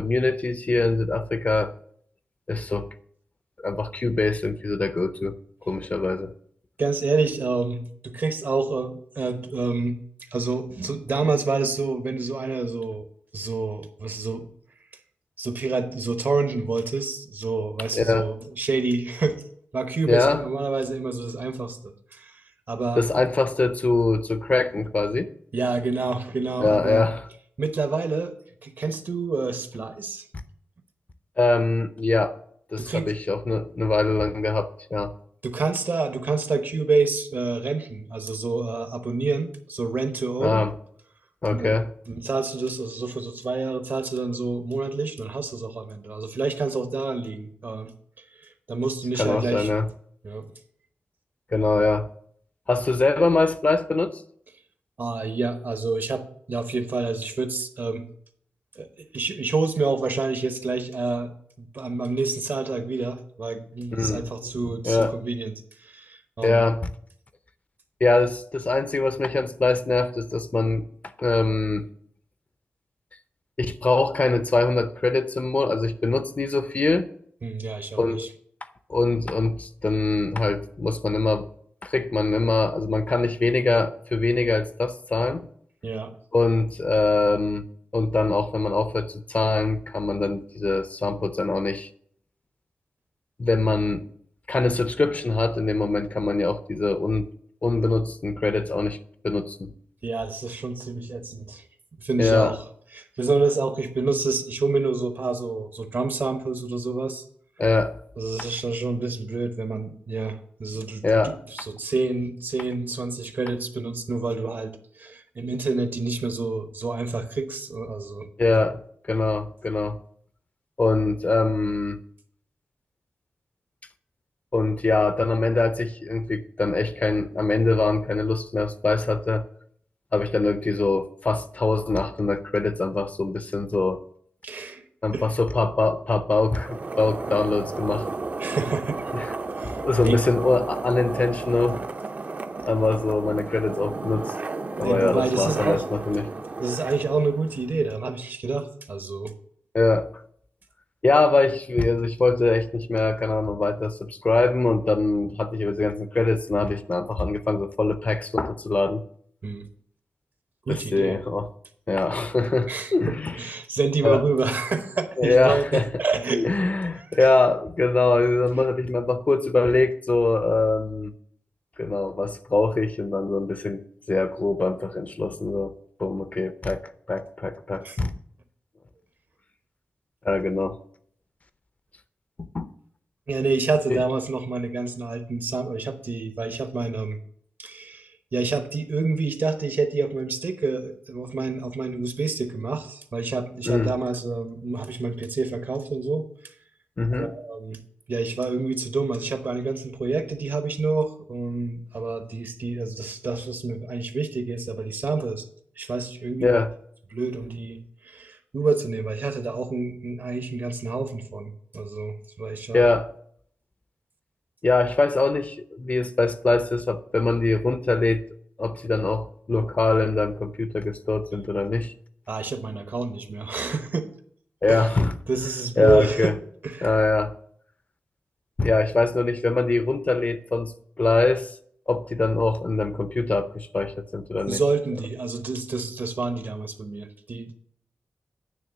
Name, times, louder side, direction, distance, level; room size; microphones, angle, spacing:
voice 1, 0.0-1.7 2.5-2.9 3.6-5.4 5.7-6.3 17.9-18.3 20.1-20.4 23.0-25.3 26.6-27.2 31.4-32.3 32.7-35.1 40.4-40.7 41.4-41.9 49.2-49.9 51.5-52.1 52.7-54.2 63.9-64.2 64.8-65.1 66.4-66.9 68.0-70.9 71.2-71.9 73.6-77.1 78.0-78.3 78.9-81.5 81.8-85.5 86.3-87.7 87.9-91.9 93.4-94.1 94.5-97.3 97.6-99.0 99.2-99.7 102.2-102.6 107.6-108.0 111.0-111.4 118.4-118.8 119.1-120.0 120.8-122.0 124.5-129.5 130.1-134.0 135.0-138.1 139.1-139.3 139.8-141.8 142.6-144.3 144.8-146.3 149.7-150.1 151.0-159.0 160.7-161.5 161.9-163.4 164.0-164.2 165.2-165.9 166.4-171.1 171.8-178.2 180.2-180.8 182.4-182.7 183.9-184.0 193.7-193.9 197.0-197.3 206.4-206.7 212.7-213.1 214.6-218.2 218.6-221.9 224.6-225.2 225.8-226.3 226.8-227.3 228.6-231.6 231.9-234.6, left 3 dB, 40° left, 0.5 m, -23 dB
voice 2, 6.8-10.0 10.3-13.1 13.3-14.5 15.4-19.4 19.7-22.4 22.7-23.0 25.5-27.0 27.6-28.3 28.6-30.2 32.8-33.1 35.4-40.6 41.5-41.8 42.1-47.9 48.7-49.7 50.2-50.5 55.0-58.1 58.8-66.7 77.4-78.3 85.8-86.2 100.0-101.7 102.0-102.6 103.0-107.2 108.2-118.7 134.4-134.8 135.1-135.3 138.4-139.1 139.5-140.2 144.8-145.8 146.6-149.3 159.4-159.7 160.7-161.2 162.7-166.4 177.8-178.0 183.3-187.2 187.6-196.3 197.1-197.8 198.1-205.4 205.8-206.6 207.1-212.9 222.3-224.1 224.7-224.9 225.3-226.3 226.6-226.9 234.5-237.6, right 3 dB, 55° right, 0.9 m, -28 dB
sound 1, 136.4-148.0, right 3 dB, 40° right, 0.5 m, -33 dB
9.3 x 3.3 x 6.7 m
wide cardioid pair, 90°, 4 cm